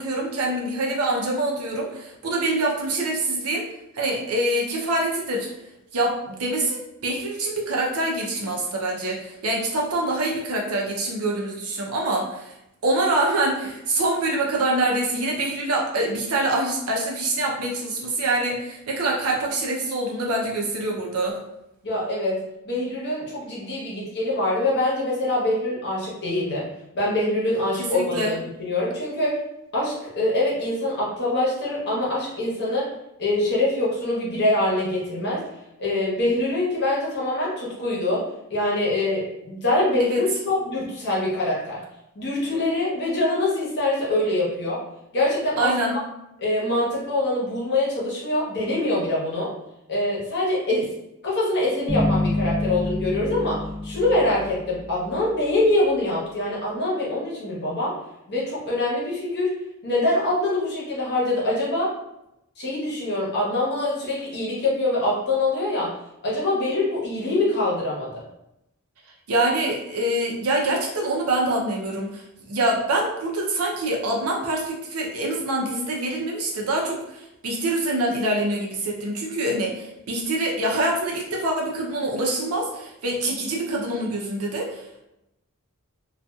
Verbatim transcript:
alıyorum, kendimi Nihal'e amcama alıyorum. Bu da benim yaptığım şerefsizliğin hani e, kefaretidir. Ya demesi Behlül için bir karakter gelişimi aslında bence. Yani kitaptan daha iyi bir karakter gelişimi gördüğümüzü düşünüyorum ama ona rağmen son bölüme kadar neredeyse yine Behlül'le Bihter'le Aşraf işini yapmaya çalışması yani ne kadar kaypak şerefsiz olduğunu da bence gösteriyor burada. Ya evet, Behlül'ün çok ciddi bir gitgeli vardı ve bence mesela Behlül aşık değildi. Ben Behlül'ün aşık olmadığını biliyorum. Çünkü aşk evet insanı aptallaştırır ama aşk insanı şeref yoksunu bir birey haline getirmez. Behlül'ün ki bence tamamen tutkuydu. Yani zaten Behlül çok dürtüsel bir karakter. Dürtüleri ve canı nasıl isterse öyle yapıyor. Gerçekten aslında e, mantıklı olanı bulmaya çalışmıyor, denemiyor bile bunu. E, sadece es, kafasına eseni yapan bir karakter olduğunu görüyoruz ama şunu merak ettim. Adnan Bey'e niye bunu yaptı? Yani Adnan Bey onun için bir baba ve çok önemli bir figür. Neden Adnan'ı bu şekilde harcadı? Acaba şeyi düşünüyorum, Adnan buna sürekli iyilik yapıyor ve alttan alıyor ya, acaba Behlül bu iyiliği mi kaldıramadı? Yani e, ya gerçekten onu ben de anlayamıyorum. Ya ben burada sanki Adnan perspektifi en azından dizide verilmemiş de daha çok Bihter üzerinden ilerleniyor gibi hissettim. Çünkü hani Bihter'i ya hayatında ilk defa bir kadın ona ulaşılmaz ve çekici bir kadın onun gözünde de.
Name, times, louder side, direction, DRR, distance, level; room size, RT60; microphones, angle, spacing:
voice 1, 0.0-3.7 3.9-5.5 5.9-12.5 12.8-21.3 27.9-28.3 40.0-40.2 45.6-45.9 69.3-72.2 72.5-85.0, right 1 dB, 90° right, -1 dB, 0.6 m, -25 dB
voice 2, 21.8-26.7 26.9-29.4 29.7-32.9 33.2-35.4 35.8-38.2 38.5-41.8 42.1-44.8 45.1-45.7 46.4-49.5 49.9-50.9 51.2-57.9 58.3-59.5 59.8-61.9 62.6-65.9 66.2-68.2, left 1 dB, 50° left, -6 dB, 1.0 m, -24 dB
sound 1, 51.9-55.3, left 2 dB, 30° right, 0.8 m, -27 dB
2.7 x 2.3 x 2.3 m, 0.87 s
head